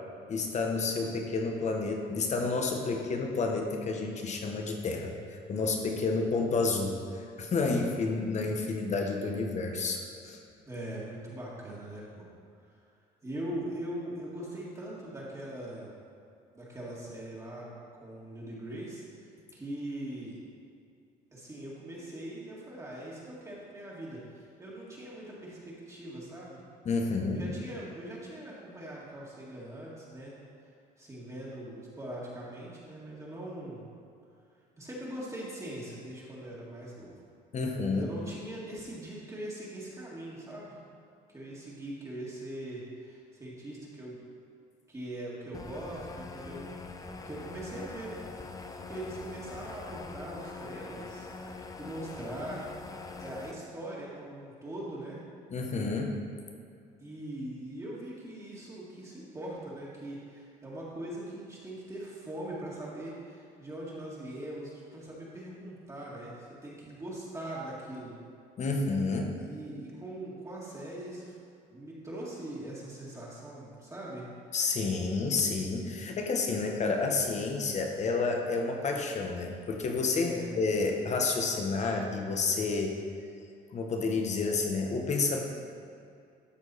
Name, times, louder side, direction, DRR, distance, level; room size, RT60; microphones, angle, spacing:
voice 1, 0.3-10.4 26.8-27.5 37.5-38.1 55.5-56.2 68.6-69.4 74.5-83.0 83.7-85.4, left 3 dB, 45° left, 2 dB, 1.2 m, -30 dB
voice 2, 10.7-12.3 13.2-15.9 16.5-17.7 18.0-20.4 21.3-26.6 27.3-30.4 31.0-33.9 34.8-37.1 37.9-40.7 41.3-44.2 44.9-48.2 48.7-52.6 53.2-55.2 57.0-68.2 69.4-71.4 71.7-74.3 80.1-80.5, right 1 dB, 20° right, -6 dB, 2.0 m, -41 dB
sound 1, 45.5-53.5, left 3 dB, 20° left, 0.6 m, -43 dB
12.5 x 4.7 x 4.2 m, 2.4 s
cardioid pair, 110°, 17 cm